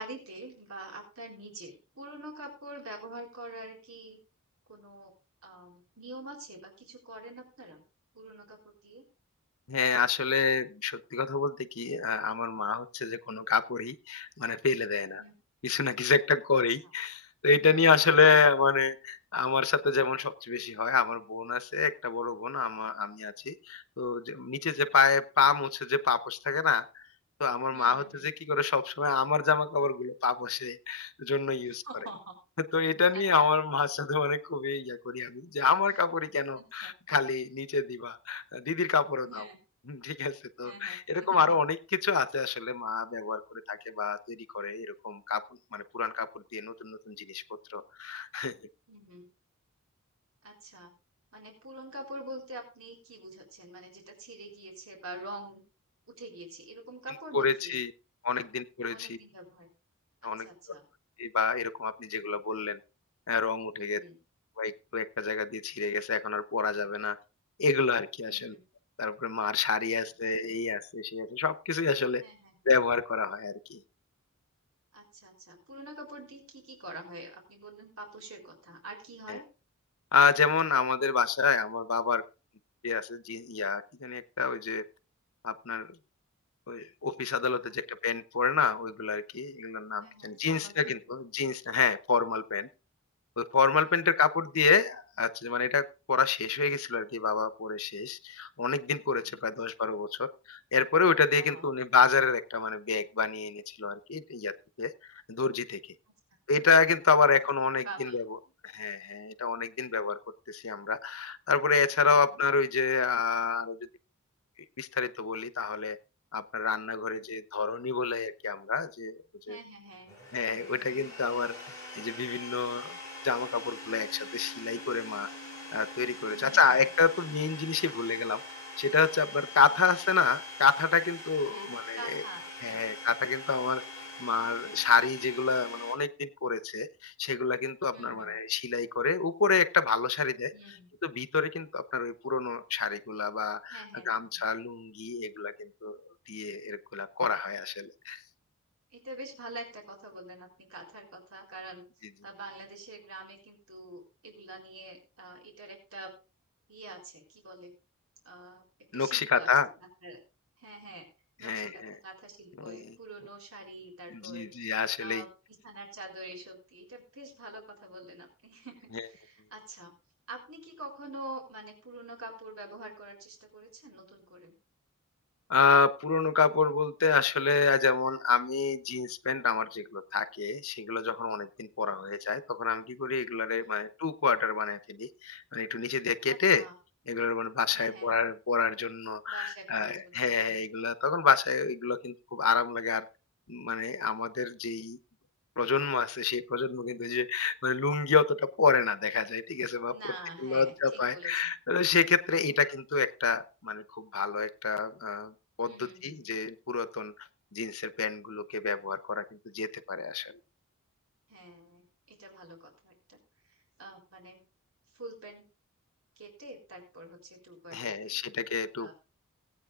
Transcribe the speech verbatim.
বাড়িতে বা আপনার নিজের পুরোনো কাপড় ব্যবহার করার কি কোনো আম নিয়ম আছে বা কিছু করেন আপনারা পুরোনো কাপড় দিয়ে? হ্যাঁ, আসলে সত্যি কথা বলতে কি আ আমার মা হচ্ছে যে কোনো কাপড়ই মানে ফেলে দেয় না। হুম, কিছু না কিছু একটা করেই। আচ্ছা। তো এটা নিয়ে আসলে মানে আমার সাথে যেমন সবচেয়ে বেশি হয়, আমার বোন আছে, একটা বড় বোন, আমা আমি আছি। তো যে নিচে যে পায়ে পা মুছে যে পাপোশ থাকে না? তো আমার মা হুম, হচ্ছে যে কি করে সবসময় আমার জামাকাপড়গুলো পাপোশের জন্য ইউজ করে। তো এটা নিয়ে আচ্ছা, আমার মার সাথে মানে খুবই ইয়া করি আমি যে, "আমার কাপড়ই কেন আচ্ছা। খালি নিচে দিবা? আ দিদির কাপড়ও দাও।" হ্যাঁ, হুম, ঠিক আছে? তো হ্যাঁ, হ্যাঁ। এরকম আরো অনেক কিছু আছে আসলে মা ব্যবহার করে থাকে বা তৈরি করে এরকম কাপড় মানে পুরান কাপড় দিয়ে নতুন, নতুন জিনিসপত্র। হুম, হুম। আচ্ছা। মানে পুরন কাপড় বলতে আপনি কি বুঝাচ্ছেন? মানে যেটা ছিঁড়ে গিয়েছে বা রং উঠে গিয়েছে এরকম দিন কাপড় নাকি পড়েছি, অনেকদিন পড়েছি, অনেকদিন ব্যবহার? আচ্ছা, অনেক আচ্ছা। বা এরকম আপনি যেগুলা বললেন, অ্যা রং উঠে গেছে হুম, বা একটু একটা জায়গা দিয়ে ছিঁড়ে গেছে এখন আর পরা যাবে না। এগুলো আরকি হুম, আসলে। হুম। তারপরে মার শাড়ি আছে, এই আছে, সেই আছে সবকিছুই আসলে হ্যাঁ, হ্যাঁ। ব্যবহার করা হয় আরকি। আচ্ছা, আচ্ছা। পুরোনো কাপড় দিয়ে কি, কি করা হয়? আপনি বললেন পাপোশের কথা। আর কি হ্যাঁ। হয়? আ যেমন আমাদের বাসায় আমার বাবার ইয়ে আছে জি ইয়া কি জানি একটা ওই যে আপনার ওই অফিস আদালতে যে একটা প্যান্ট পরে না? ওইগুলো আরকি। এগুলোর নাম হ্যাঁ, কি হ্যাঁ। জানি? জিন্স ফরমাল না প্যান্ট। কিন্তু জিন্স না হ্যাঁ, ফরমাল প্যান্ট। ওই ফরমাল প্যান্টের কাপড় দিয়ে আচ্ছা মানে এটা পরা শেষ হয়ে গেছিল আরকি। বাবা পরে শেষ। অনেকদিন পড়েছে প্রায় দশ বারো বছর। এরপরে ওইটা দিয়ে কিন্তু ও! উনি বাজারের একটা মানে ব্যাগ বানিয়ে এনেছিল আরকি ইয়া থেকে, দর্জি থেকে। আচ্ছা, এটা কিন্তু আবার আচ্ছা, এখন আচ্ছা। অনেকদিন বাহ! ব্যব হ্যাঁ, হ্যাঁ, এটা অনেকদিন ব্যবহার করতেছি আমরা। তারপরে এছাড়াও আপনার ওই যে আ আরো যদি বিস্তারিত বলি তাহলে আপনার রান্নাঘরে যে ধরনী বলে আরকি আমরা যে, ওই যে হ্যাঁ, হ্যাঁ, হ্যাঁ। হ্যাঁ, ওইটা কিন্তু আবার এই যে বিভিন্ন জামাকাপড়গুলো একসাথে সেলাই করে মা আ তৈরি করেছে। হ্যাঁ, আচ্ছা হ্যাঁ। একটা তো মেইন জিনিসই ভুলে গেলাম। সেটা হচ্ছে আপনার কাঁথা আছে না? কাঁথাটা কিন্তু হ্যাঁ, হ্যাঁ। মানে কাঁথা। হ্যাঁ, কাঁথা কিন্তু আমার মার শাড়ি যেগুলা মানে অনেকদিন পড়েছে, সেগুলা কিন্তু হুম, আপনার হুম। মানে সেলাই করে উপরে একটা ভালো শাড়ি দেয়। হুম, হুম। কিন্তু ভিতরে কিন্তু আপনার ওই পুরোনো শাড়িগুলা বা হ্যাঁ, হ্যাঁ। গামছা, লুঙ্গি এগুলা কিন্তু দিয়ে এগুলা করা হয় আসলে। এটা বেশ ভালো একটা কথা বললেন আপনি কাঁথার কথা। কারণ জি, জি। আ বাংলাদেশের গ্রামে কিন্তু এগুলা নিয়ে আ এটার একটা ইয়ে আছে, কি বলে? আ একটা নকশি শিল্প কাঁথা? আছে কাঁথার। হ্যাঁ, হ্যাঁ। হ্যাঁ, নকশি কাঁথা, হ্যাঁ। কাঁথা শিল্প, এই হ্যাঁ। পুরনো শাড়ি, তারপর জি, জি আ আসলেই। বিছানার চাদর এসব দিয়ে। এটা বেশ ভালো কথা বললেন আপনি। হ্যাঁ, আচ্ছা। আপনি কি কখনো মানে পুরনো কাপড় ব্যবহার করার চেষ্টা করেছেন নতুন করে? আ পুরোনো কাপড় বলতে আসলে যেমন আমি জিন্স প্যান্ট আমার যেগুলো থাকে, সেগুলো যখন অনেকদিন পরা হয়ে যায়, তখন আমি কি করি এগুলারে মানে টু কোয়ার্টার বানায় ফেলি। মানে একটু নিচে দিয়ে কেটে আচ্ছা। এগুলোর মানে হ্যাঁ, বাসায় হ্যাঁ। পরার পরার জন্য বাসায় আ পরার জন্য। হ্যাঁ, হ্যাঁ, এগুলা তখন বাসায় এগুলো কিন্তু খুব আরাম লাগে। আর মানে আমাদের যেই প্রজন্ম আছে সেই প্রজন্ম কিন্তু ওই যে মানে লুঙ্গি অতটা পরে না দেখা যায়। ঠিক আছে? বা না, পড়তে একটু হ্যাঁ, লজ্জা ঠিক পায়। বলেছেন। তো সেক্ষেত্রে এটা কিন্তু একটা মানে খুব ভালো একটা আ হুম, হুম, পদ্ধতি হুম। যে পুরাতন জিন্সের প্যান্ট গুলোকে ব্যবহার করা কিন্তু যেতে পারে আসলে। হ্যাঁ, এটা ভালো কথা একটা। আ মানে ফুল প্যান্ট কেটে তারপর হচ্ছে টু কোয়ার্টার হ্যাঁ, সেটাকে একটু আ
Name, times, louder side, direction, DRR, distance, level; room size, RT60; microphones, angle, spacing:
voice 1, 0.0-4.2 4.7-5.1 5.4-7.8 8.1-9.1 15.2-15.3 17.7-17.8 18.2-18.4 24.7-24.9 27.7-28.3 31.9-32.3 33.1-33.2 36.6-36.9 39.2-39.6 40.6-41.5 48.9-49.3 50.4-50.9 51.3-55.6 56.1-57.8 58.4-58.5 58.9-59.7 60.2-60.9 63.7-64.2 68.3-68.6 72.2-72.6 74.9-79.5 87.6-87.8 90.0-91.0 93.8-94.0 99.2-99.5 101.4-101.7 107.8-108.1 112.1-112.4 117.0-117.3 119.5-120.2 126.2-126.7 129.7-129.8 131.5-132.9 134.4-134.8 137.9-138.4 140.5-140.9 143.7-144.5 148.9-151.8 152.2-156.1 156.7-157.7 158.2-158.6 158.9-159.5 159.8-160.2 160.6-161.1 161.4-164.5 165.0-165.3 165.6-169.9 170.3-174.5 181.8-182.0 183.6-183.9 186.3-186.7 187.7-188.2 189.3-190.6 199.9-201.5 202.3-202.5 205.6-206.4 211.3-213.2 213.5-214.4 214.9-215.4 216.2-218.2 218.8-218.9, right 1 dB, 85° right, 2 dB, 3.9 m, -46 dB
voice 2, 9.7-15.2 15.6-27.0 27.4-31.8 32.7-39.5 39.9-41.8 42.0-45.4 45.7-47.4 47.7-48.5 57.3-57.9 58.2-59.2 60.2-60.5 61.2-62.8 63.3-64.0 64.6-67.2 67.6-68.5 69.0-72.2 72.6-73.8 79.3-79.4 80.1-82.2 82.8-84.8 85.4-85.9 86.7-92.7 93.4-104.5 104.8-104.9 105.3-105.8 106.5-108.2 108.6-110.2 110.5-113.8 114.8-116.0 116.3-119.2 119.5-119.6 120.3-121.5 121.9-123.0 123.2-125.3 125.7-128.4 128.8-132.2 132.6-133.8 134.2-140.5 141.0-146.0 146.3-148.2 158.9-159.7 161.4-162.0 162.6-163.0 164.1-165.2 168.9-169.0 175.5-186.6 187.1-193.1 193.5-195.0 195.6-199.9 200.4-207.1 207.5-210.3 217.7-218.9, left 5 dB, 85° left, 13 dB, 1.0 m, -28 dB
Domestic sounds home sounds, 120.1-136.0, left 2 dB, 15° left, 6.4 m, -44 dB
18.0 x 8.8 x 3.7 m, 0.32 s
head